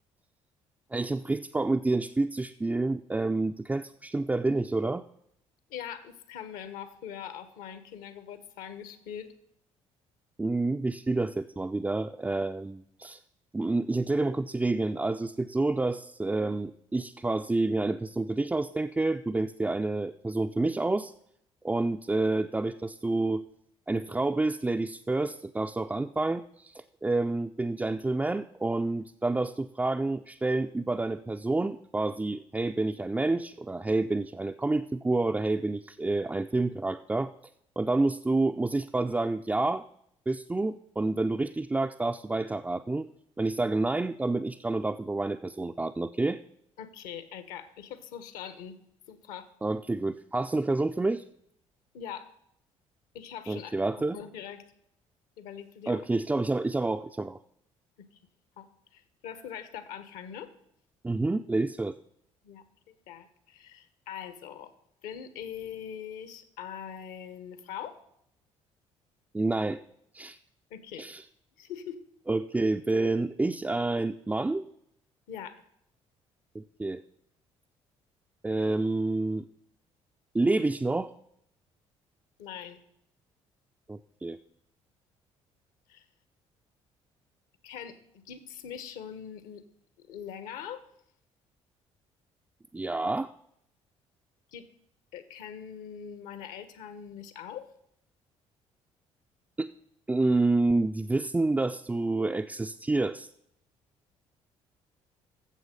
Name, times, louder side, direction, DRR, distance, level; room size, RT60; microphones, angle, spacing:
voice 1, 0.9-5.0 10.4-13.2 13.5-21.1 21.6-23.4 23.9-37.3 37.8-39.8 40.3-43.1 43.4-46.4 49.6-51.2 53.5-54.2 55.9-57.4 61.0-62.0 69.3-69.8 70.1-70.4 71.0-71.2 72.3-74.6 76.5-77.0 78.4-79.5 80.3-81.1 83.9-84.4 92.7-93.3 99.6-99.7 100.1-103.3, right 2 dB, 10° right, 4 dB, 0.4 m, -28 dB
voice 2, 5.7-9.3 46.8-48.8 49.1-49.5 51.9-52.3 53.1-54.6 55.4-56.0 58.6-58.7 58.9-60.5 62.4-64.7 65.0-68.0 70.7-71.0 71.6-72.0 75.3-75.6 82.4-82.8 85.9-86.0 87.6-88.0 88.3-89.6 90.0-90.8 94.5-94.6 95.1-97.7, left 9 dB, 60° left, 12 dB, 1.0 m, -42 dB
14.0 x 7.3 x 5.2 m, 0.75 s
figure-of-eight pair, 50°, 16 cm